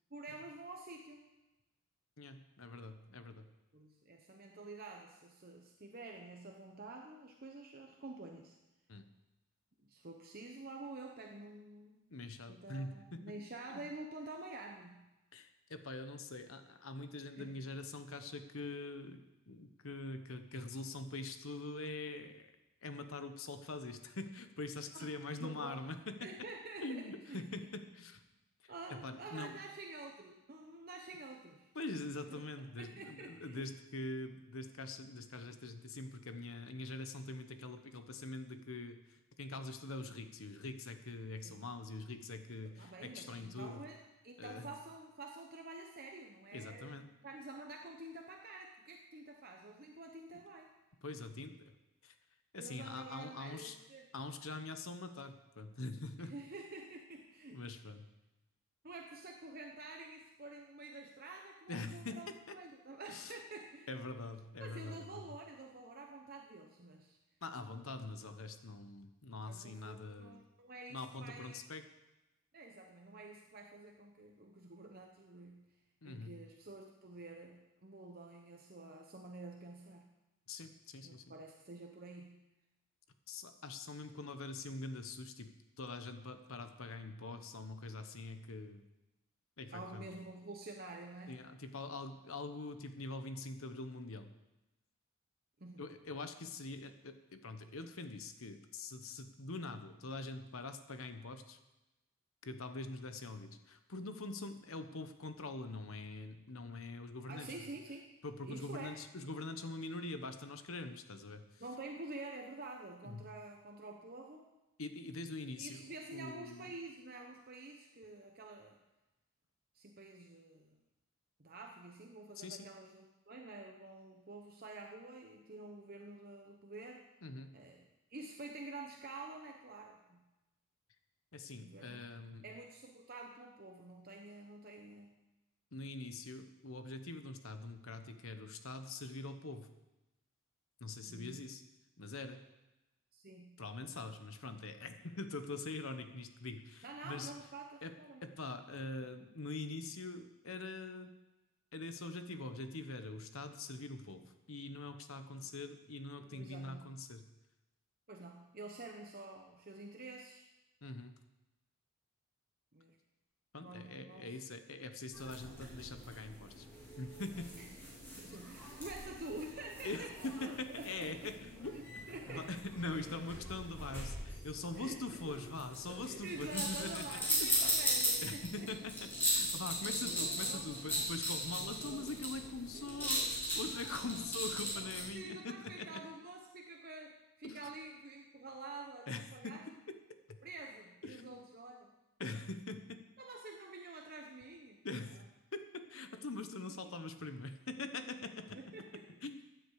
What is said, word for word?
por elas vão ao sítio. Yeah, é verdade, é verdade. Essa mentalidade, se, se, se tiverem essa vontade, as coisas recompõem-se. Hum. Se for preciso, lá vou eu, pego uma enxada. Uma enxada e vou plantar uma árvore. Epá, eu não sei. Há, há muita gente da minha geração que acha que, que, que, que a resolução para isto tudo é, é matar o pessoal que faz isto. Por isso acho que seria mais numa arma. Ah, Epá, ah, não. Nascem outros. Nascem outros. Pois, exatamente. Desde, desde que desde que haja, desde que haja esta gente assim, porque a minha, a minha geração tem muito aquele, aquele pensamento de que quem causa isto tudo é os ricos, e os ricos é que, é que são maus, e os ricos é que, ah, bem, é que destroem tudo. Então é. façam, façam o trabalho a sério, não é? Exatamente. Estamos a mandar com tinta para a cara. O que é que tinta faz? Eles limpam a tinta, vai. Pois, a tinta. Assim, há, há, há, uns, há uns que já ameaçam matar. Mas pronto. Não é por se acorrentarem e se forem no meio da estrada que não é por É verdade. É mas verdade. eu dou valor, eu dou valor à vontade deles, mas. Ah, à vontade, mas ao resto não, não há assim nada. Não, não, é não há ponta para onde se pega. É, exatamente, não é isso que vai fazer com que, com que os governantes e uhum. que as pessoas de poder moldem a sua, a sua maneira de pensar. Sim, sim, sim, sim. Parece que seja por aí. Acho que só mesmo quando houver assim um grande susto, tipo, toda a gente parar de pagar impostos ou uma coisa assim, é que. É que algo mesmo revolucionário, não é? Yeah, tipo, algo, algo tipo nível vinte e cinco de Abril Mundial. Uhum. Eu, eu acho que isso seria. Pronto, eu defendo isso, que se, se do nada toda a gente parasse de pagar impostos, que talvez nos dessem ouvidos. Porque no fundo são, é o povo que controla, não é, não é os governantes. Ah, sim, sim, sim. Porque os governantes, é. os governantes são uma minoria, basta nós querermos, estás a ver? Não têm poder, é verdade, contra, contra o povo. E, e desde o início... Isso vê-se em alguns países, não é? Alguns países que, aquela... Assim, países da África, assim, vão fazer sim, aquelas... Sim. Bem, não é? O povo sai à rua e tiram o governo do, do poder. Uhum. É, isso feito em grande escala, não é claro. Assim, é, um, é muito suportado pelo povo, não tem, não tem... No início, o objetivo de um Estado democrático era o Estado servir ao povo. Não sei se sabias isso, mas era. Sim. Provavelmente sabes, mas pronto, é, estou a ser irónico nisto que digo. Não, não, mas, não se fala. É, epá, uh, no início era, era esse o objetivo. O objetivo era o Estado servir o povo. E não é o que está a acontecer e não é o que tem vindo a acontecer. Pois não, eles servem só os seus interesses. Uhum. Pronto, é, é, é isso, é, é preciso toda a gente deixar de pagar impostos. Começa tu! É! Não, isto é uma questão de base. Eu só vou se tu fores, vá, só vou se tu fores. Vá, começa tu, começa tu, depois, depois corre mal, então, mas aquele é que começou, outro é que começou, a culpa não é minha. Fica no bolso, fica, fica ali encurralado, a pagar. Preso, os outros olham. Então vocês não vinham atrás de mim? Então, mas tu não saltavas primeiro.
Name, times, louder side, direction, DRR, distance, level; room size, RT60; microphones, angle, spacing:
voice 1, 0.1-1.2 3.7-8.6 9.8-12.0 12.5-15.1 17.4-17.5 24.9-25.1 25.4-25.8 26.2-27.4 28.7-31.7 32.3-32.4 32.8-33.7 41.4-41.6 42.6-44.0 44.2-50.7 52.6-54.1 56.2-57.6 58.8-64.0 64.6-67.2 69.5-71.6 72.5-75.6 76.1-80.1 81.0-82.4 89.7-91.4 95.6-95.9 107.3-108.1 108.5-109.0 111.6-114.5 115.6-118.8 119.7-120.8 121.4-127.1 127.5-130.2 131.5-132.0 132.4-135.2 141.0-141.5 143.1-143.6 146.8-148.2 149.1-149.3 155.3-155.5 156.2-156.9 158.1-160.5 162.7-163.0 163.6-164.4 167.6-167.7 168.1-172.5 172.9-173.2 174.8-175.0 176.1-178.7 180.4-181.1 181.8-182.1 182.7-182.9 183.9-184.1 185.1-189.6 190.4-191.9 193.2-194.8 196.5-196.8 198.5-199.1, right 2 dB, 45° right, 1 dB, 1.0 m, -49 dB
voice 2, 2.2-3.4 8.9-9.0 12.1-13.2 13.7-13.8 15.3-19.2 19.5-22.5 22.8-26.3 26.8-28.2 28.6-29.6 31.7-43.8 44.4-44.7 46.5-47.1 51.0-51.7 52.0-52.1 52.5-53.8 54.1-56.3 57.5-58.1 61.7-62.2 62.5-62.6 63.1-63.3 63.9-65.3 67.4-70.4 70.9-71.8 76.0-76.4 80.5-81.2 83.3-85.5 85.8-88.8 89.6-90.1 91.3-94.3 95.8-101.6 102.4-107.6 108.2-111.6 113.0-113.3 114.8-116.7 122.4-122.7 127.2-127.5 131.3-132.4 135.7-139.7 140.8-141.6 142.0-142.4 143.6-147.3 147.8-147.9 148.2-151.1 151.7-157.2 160.8-161.1 163.5-166.7 167.0-167.5 169.8-171.7 172.3-177.6 178.2-186.0 187.4-187.6 189.1-189.6 189.9-190.0 190.3-190.4 191.0-191.4 192.2-193.0 194.8-195.2 195.5-198.6 199.2-199.4, left 3 dB, 70° left, 9 dB, 1.1 m, -44 dB
sound 1, 165.1-185.1, equal, 10° left, 3.1 m, -39 dB
15.5 x 10.0 x 4.9 m, 0.98 s
head